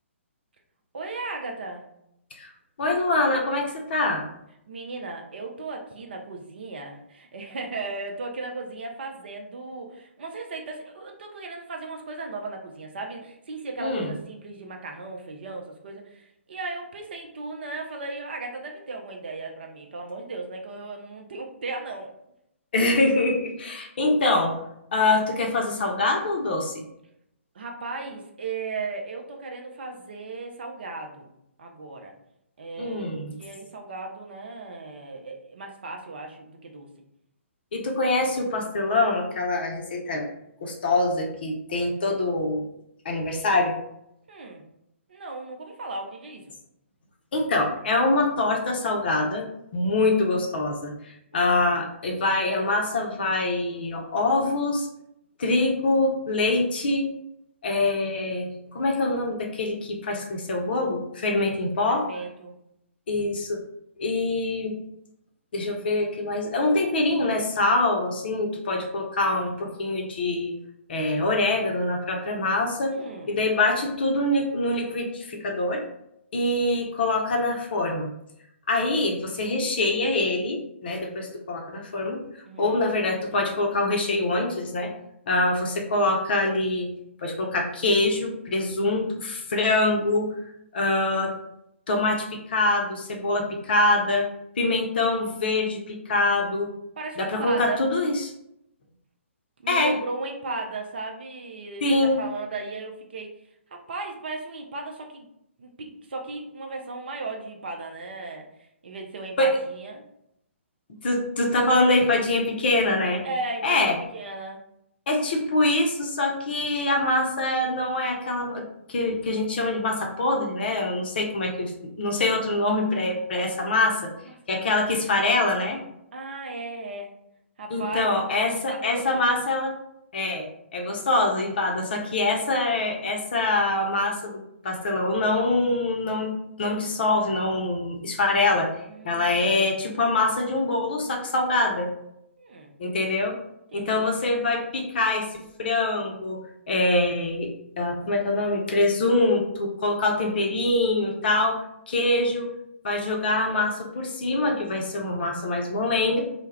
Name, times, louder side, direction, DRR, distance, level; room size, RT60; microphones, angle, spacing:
voice 1, 0.9-1.9 4.7-22.1 27.5-31.3 31.6-32.1 32.6-36.9 44.3-44.7 45.1-46.5 51.3-51.6 61.9-62.6 72.9-73.4 82.5-82.8 97.0-97.8 99.6-103.3 103.7-105.3 105.6-108.5 108.8-110.0 113.2-114.6 124.3-124.7 126.1-127.1 127.6-128.1 128.4-129.3 138.9-139.6 142.4-142.7 143.7-144.1, right 3 dB, 50° right, 2 dB, 0.4 m, -36 dB
voice 2, 2.8-4.2 13.8-14.1 22.7-24.6 24.9-26.8 32.8-33.3 37.7-40.3 40.6-42.6 43.0-43.8 47.3-49.5 49.7-54.9 55.4-57.1 57.6-62.0 63.1-63.6 64.0-64.8 65.5-70.5 70.9-72.9 73.3-75.8 76.3-78.1 78.7-82.2 82.6-84.9 85.3-86.9 87.2-90.3 90.7-91.3 91.9-94.3 94.6-96.7 97.2-98.1 99.7-99.9 101.8-102.2 109.4-109.5 111.0-113.2 113.6-114.0 115.1-118.6 118.9-124.1 124.5-125.8 127.7-129.7 130.1-134.4 134.6-136.3 136.6-138.7 139.0-141.9 142.8-143.4 143.7-146.4 146.7-147.5 147.8-152.5 152.8-156.2, left 2 dB, 50° left, 1 dB, 0.5 m, -24 dB
2.2 x 2.0 x 3.3 m, 0.78 s
figure-of-eight pair, 130°, 7 cm